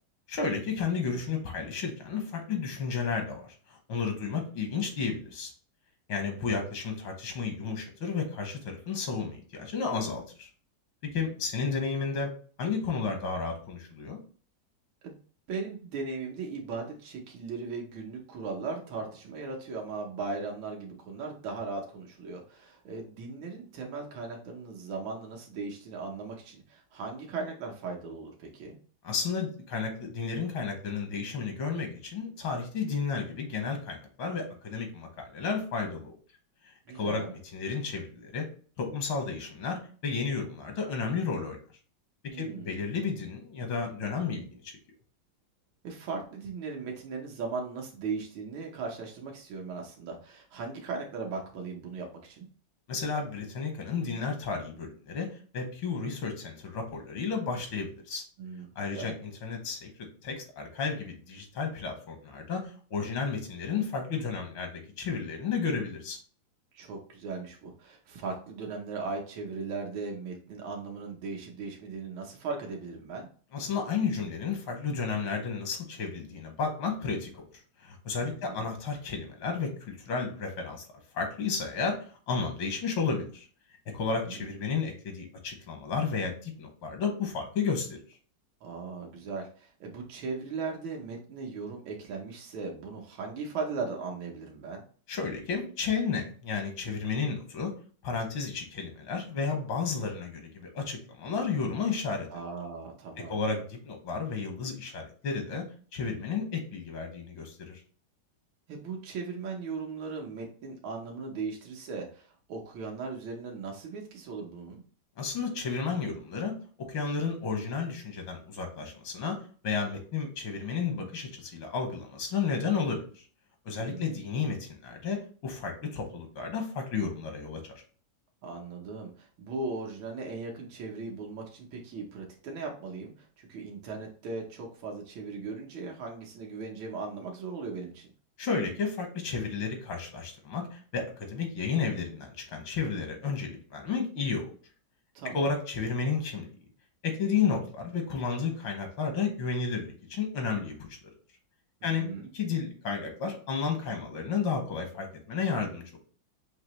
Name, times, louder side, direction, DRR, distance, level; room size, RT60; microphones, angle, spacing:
voice 1, 0.3-5.5 6.1-10.5 11.0-12.3 12.6-14.2 29.0-36.2 36.9-37.2 37.5-38.5 38.8-41.6 42.3-44.7 52.9-55.3 55.5-58.2 58.8-66.2 73.5-77.4 77.8-80.8 81.1-83.5 83.9-88.0 95.1-97.7 98.0-102.3 103.3-105.7 105.9-107.8 115.2-116.5 116.9-119.4 119.6-123.2 123.7-125.2 125.4-127.8 138.4-144.4 145.3-146.5 147.0-150.7 151.8-152.1 152.3-155.9, left 5 dB, 85° left, 4 dB, 1.9 m, -32 dB
voice 2, 6.3-6.6 15.0-15.1 15.5-28.8 36.9-37.3 42.3-42.8 45.8-52.5 58.4-59.1 66.7-73.3 78.2-78.7 84.2-84.4 88.6-94.8 102.3-103.4 108.7-114.8 123.7-124.2 128.4-138.1 145.1-145.5 152.0-152.3, right 4 dB, 80° right, 0 dB, 1.7 m, -38 dB
5.8 x 2.8 x 3.0 m, 0.42 s
omnidirectional pair, 2.1 m